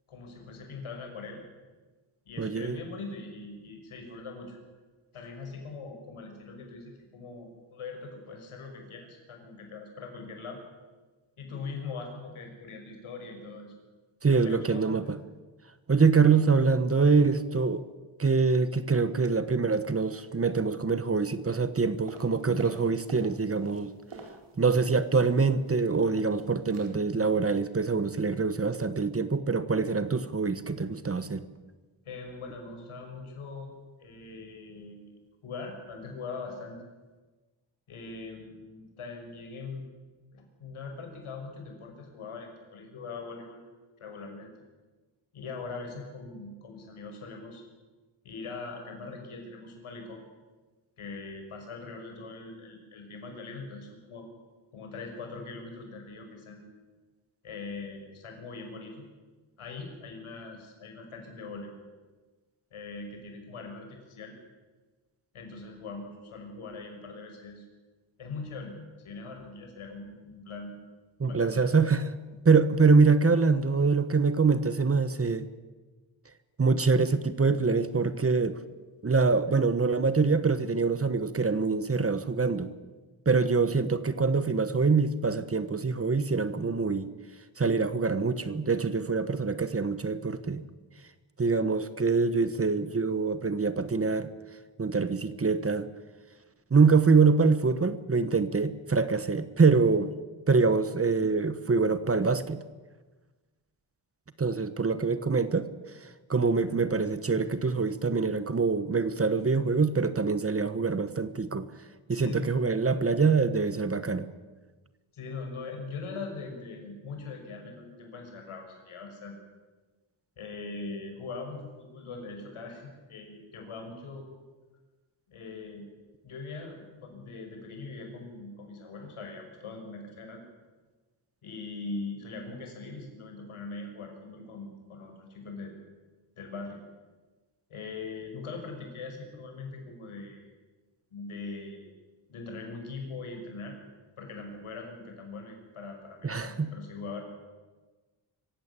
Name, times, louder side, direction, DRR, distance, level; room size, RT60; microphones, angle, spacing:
voice 1, 0.1-1.4 2.3-4.6 5.1-10.6 11.4-13.7 14.4-15.1 16.2-16.4 32.0-33.7 34.0-35.1 35.4-36.8 37.9-39.8 40.3-43.6 44.0-44.5 45.3-47.6 48.2-50.2 51.0-54.3 54.7-56.6 57.4-59.1 59.6-61.7 62.7-64.3 65.3-67.6 68.2-68.7 69.0-70.8 71.2-71.8 112.1-112.5 115.1-119.3 120.4-124.3 125.3-125.9 126.2-130.4 131.4-135.8 136.4-136.8 137.7-140.5 141.1-141.9 142.3-143.8 144.2-147.2, left 4 dB, 90° left, 3 dB, 6.2 m, -41 dB
voice 2, 2.4-2.8 14.2-15.2 15.9-17.8 18.2-23.9 24.6-31.4 71.2-72.1 72.4-75.5 76.6-78.5 79.0-82.7 83.2-87.1 87.6-90.6 91.4-94.3 94.8-95.9 96.7-100.1 100.5-102.6 104.4-105.7 106.3-111.7 112.1-114.3 146.2-146.7, right 4 dB, 30° right, 13 dB, 1.2 m, -25 dB
sound 1, 22.1-23.3 23.6-25.4 25.7-26.4 26.7-26.9 27.2-27.4 27.7-28.0 28.3-28.4, right 4 dB, 90° right, 4.8 m, -47 dB
25.5 x 16.0 x 8.5 m, 1.3 s
wide cardioid pair, 120°, 48 cm